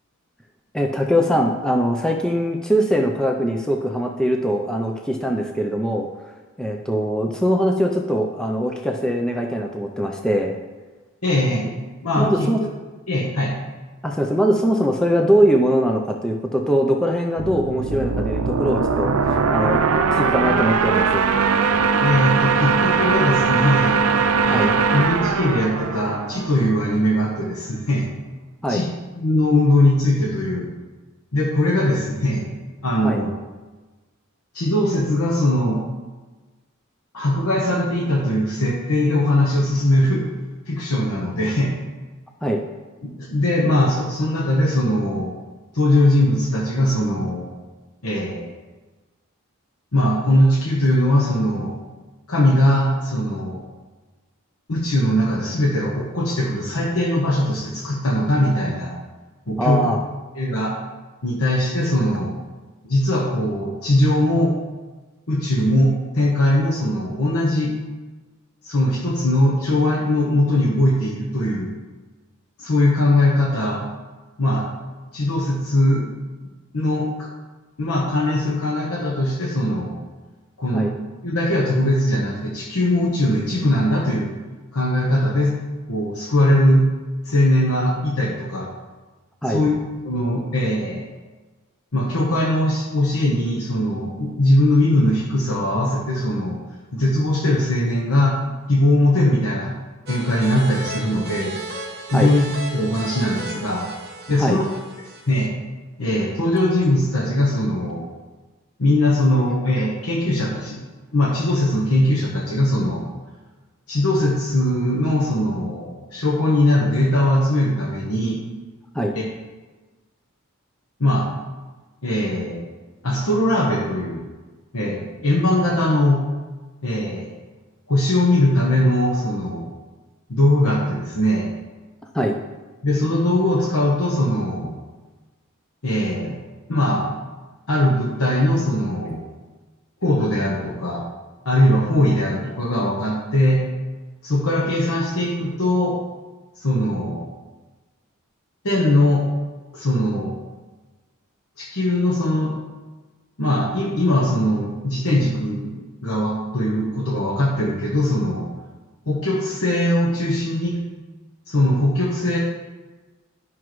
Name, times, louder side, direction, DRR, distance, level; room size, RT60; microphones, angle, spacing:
voice 1, 0.7-6.1 6.6-10.5 12.2-12.6 14.0-19.8 20.1-21.2 24.5-24.7 28.6-28.8 33.0-33.2 42.4-42.6 59.6-60.0 80.7-80.9 89.4-89.6 102.1-102.3 104.4-104.6 118.9-119.1 132.1-132.4, equal, 5° left, 1 dB, 0.5 m, -21 dB
voice 2, 11.2-11.7 12.0-12.5 13.1-13.5 22.0-24.0 24.4-28.1 28.7-28.9 29.1-30.7 31.3-32.4 32.8-33.3 34.5-35.8 37.1-40.2 40.7-41.7 43.0-45.3 45.7-47.5 48.0-48.5 49.9-51.8 52.3-53.6 54.7-58.9 59.5-59.9 60.3-60.7 61.2-62.3 62.8-64.5 65.3-67.7 68.6-71.7 72.6-73.8 74.4-74.7 75.1-76.1 76.7-77.3 77.8-79.9 80.6-80.9 81.2-84.3 84.7-85.5 85.9-86.8 87.2-88.7 89.5-89.8 90.0-91.0 91.9-96.6 96.9-98.4 98.7-99.7 100.1-101.5 102.1-102.4 102.7-103.8 104.3-104.6 105.3-105.5 106.0-108.1 108.8-110.8 111.1-113.1 113.9-118.4 119.1-119.2 121.0-121.3 122.0-122.6 123.0-124.2 124.7-126.2 126.8-127.3 127.9-129.7 130.3-131.5 132.8-134.8 135.8-136.4 136.7-137.1 137.7-139.2 140.0-141.0 141.4-143.6 144.2-146.0 146.6-147.3 148.6-149.2 149.7-150.3 151.6-152.5 153.4-155.7 156.0-158.4 159.1-160.8 161.5-162.4, left 1 dB, 85° left, -3 dB, 1.1 m, -20 dB
sound 1, 17.4-26.9, right 5 dB, 85° right, 0.5 m, -20 dB
sound 2, 100.1-105.5, right 1 dB, 50° right, 1.0 m, -34 dB
11.0 x 6.0 x 3.1 m, 1.3 s
head